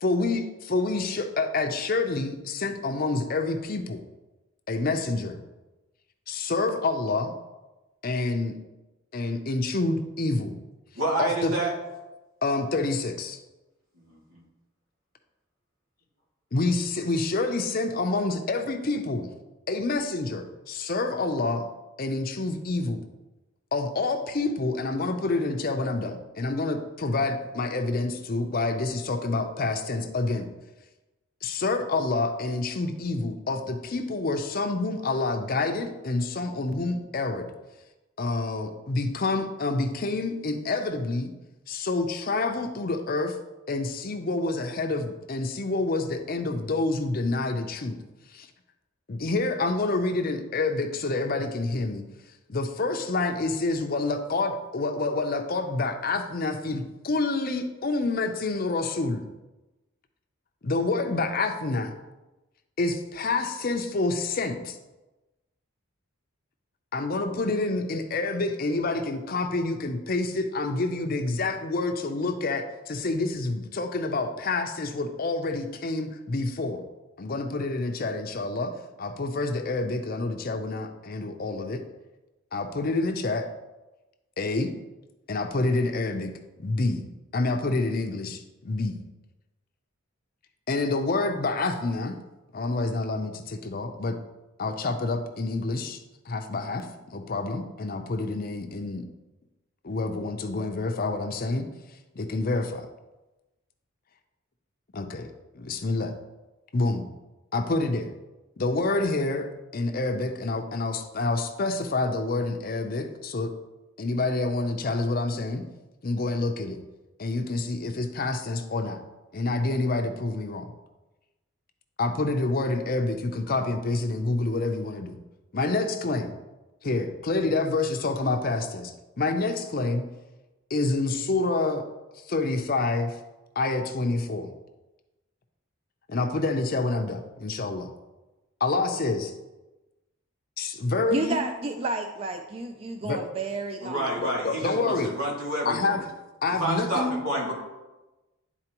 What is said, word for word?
For we, for we had surely sent amongst every people a messenger, serve Allah and and eschew evil. What ayat is that? Um, thirty-six. Mm-hmm. We we surely sent amongst every people a messenger, serve Allah and eschew evil. Of all people, and I'm going to put it in the chat when I'm done, and I'm going to provide my evidence to why this is talking about past tense again. Serve Allah and eschew evil. Of the people were some whom Allah guided and some on whom erred. Uh, become uh, became inevitably so travel through the earth and see what was ahead of and see what was the end of those who deny the truth. Here I'm going to read it in Arabic so that everybody can hear me. The first line, it says, وَلَقَدْ بَعَثْنَا فِي كُلِّ أُمَّةٍ رَسُولٍ. The word ba'athna is past tense for sent. I'm going to put it in, in Arabic. Anybody can copy it. You can paste it. I'm giving you the exact word to look at to say this is talking about past tense, what already came before. I'm going to put it in the chat, inshallah. I'll put first the Arabic because I know the chat will not handle all of it. I'll put it in the chat, A, and I'll put it in Arabic, B. I mean, I'll put it in English, B. And in the word ba'athna, I don't know why it's not allowing me to take it off, but I'll chop it up in English, half by half, no problem. And I'll put it in a, in whoever wants to go and verify what I'm saying, they can verify. Okay, Bismillah. Boom. I put it there. The word here in Arabic, and I'll, and I'll, and I'll specify the word in Arabic, so anybody that wants to challenge what I'm saying can go and look at it, and you can see if it's past tense or not. And I dare anybody to prove me wrong. I put it the word in Arabic. You can copy and paste it and Google it, whatever you want to do. My next claim here, clearly that verse is talking about past tense. My next claim is in Surah thirty-five, Ayah twenty-four. And I'll put that in the chat when I'm done, inshallah. Allah says, very you got like like you you going very long. Right, right. He don't worry. Run through everything. I have I have nothing. Stopping point.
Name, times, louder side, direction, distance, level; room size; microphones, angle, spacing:
voice 1, 0.0-4.0 4.7-5.4 6.3-7.3 8.0-8.6 9.1-10.6 11.2-11.5 12.4-13.4 16.5-19.3 19.7-21.7 22.0-23.0 23.7-30.5 31.4-37.5 38.2-41.3 41.7-43.3 43.7-48.0 48.3-48.5 49.1-52.0 52.5-59.2 60.6-61.9 62.8-64.8 66.9-76.8 77.2-78.7 79.0-81.8 82.5-83.5 84.4-84.7 85.3-86.3 86.6-87.0 87.3-88.9 90.7-92.1 92.5-94.2 94.6-96.0 96.3-99.1 99.8-101.7 102.2-102.9 104.9-105.3 105.5-106.1 106.7-107.0 107.5-108.1 108.6-113.5 114.0-115.6 116.0-116.8 117.2-119.0 119.3-120.7 122.0-125.1 125.5-126.3 126.8-130.0 130.7-131.8 132.3-133.1 133.6-134.5 136.1-137.9 138.6-139.3 140.6-141.4 143.0-143.2 144.2-145.1 145.7-146.1 146.4-147.1, left 3 dB, 40° left, 0.5 m, -27 dB
voice 2, 10.9-11.7 14.0-14.4 143.8-146.0 146.6-147.5, right 1 dB, 85° right, 2.1 m, -29 dB
voice 3, 141.1-144.1, right 2 dB, 25° right, 0.3 m, -31 dB
11.0 x 4.2 x 3.0 m
head